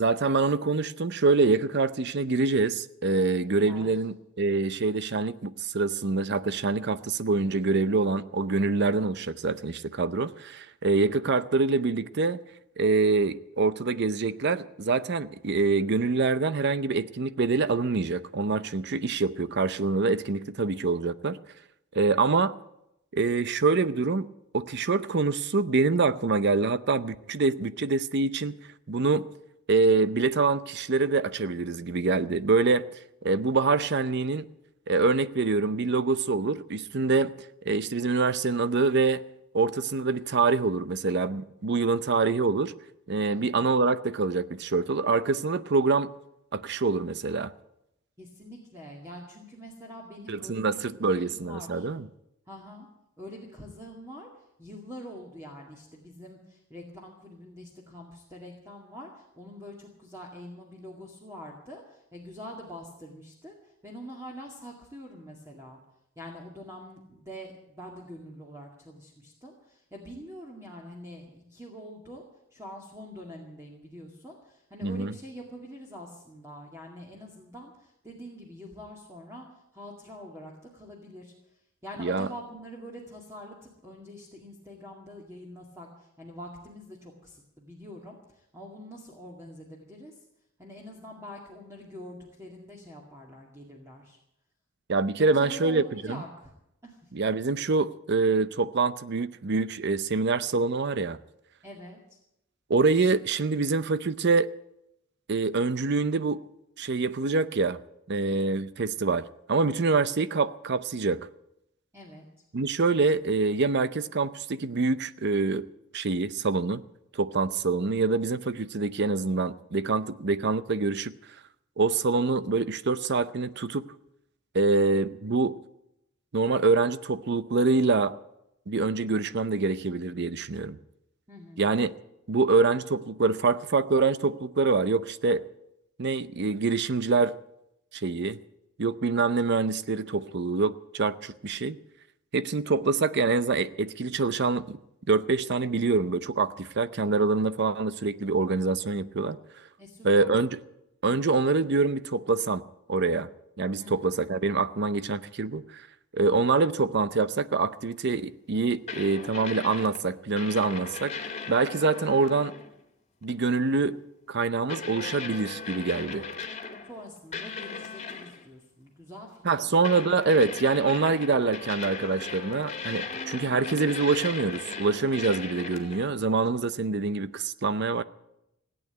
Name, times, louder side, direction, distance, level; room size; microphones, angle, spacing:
voice 1, 0.0-12.4 12.8-21.4 21.9-22.5 23.1-24.3 24.5-28.6 28.9-29.3 29.7-32.8 33.2-34.4 34.9-37.3 37.6-39.2 39.5-42.7 43.1-46.1 46.5-47.5 50.3-50.7 51.0-52.0 74.8-75.1 82.0-82.3 94.9-95.8 96.1-96.2 97.1-101.2 102.7-104.5 105.3-106.4 106.8-107.8 108.1-111.3 112.5-115.7 115.9-116.8 117.1-121.1 121.8-123.9 124.5-125.6 126.3-128.1 128.7-130.8 131.6-131.9 132.3-135.4 136.0-137.4 137.9-138.4 138.8-141.8 142.3-144.8 145.1-149.4 150.0-150.6 151.0-152.6 152.9-153.3 153.6-155.8 156.1-161.1 161.5-162.5 163.2-164.0 164.3-166.2 169.4-178.0, right 4 dB, 55° right, 0.6 m, -25 dB
voice 2, 43.3-43.7 48.2-50.9 51.2-51.9 52.5-52.9 53.2-65.8 66.2-90.2 90.6-94.2 95.2-96.5 96.8-97.1 101.6-102.2 111.9-112.3 131.3-131.6 149.8-150.4 153.8-154.2 166.9-169.7, equal, 15° right, 2.1 m, -45 dB
sound 1, 158.9-160.0 160.4-162.7 163.2-163.4 164.7-167.0 167.3-168.5 169.8-176.1, left 4 dB, 30° left, 2.0 m, -37 dB
16.5 x 8.9 x 9.2 m
head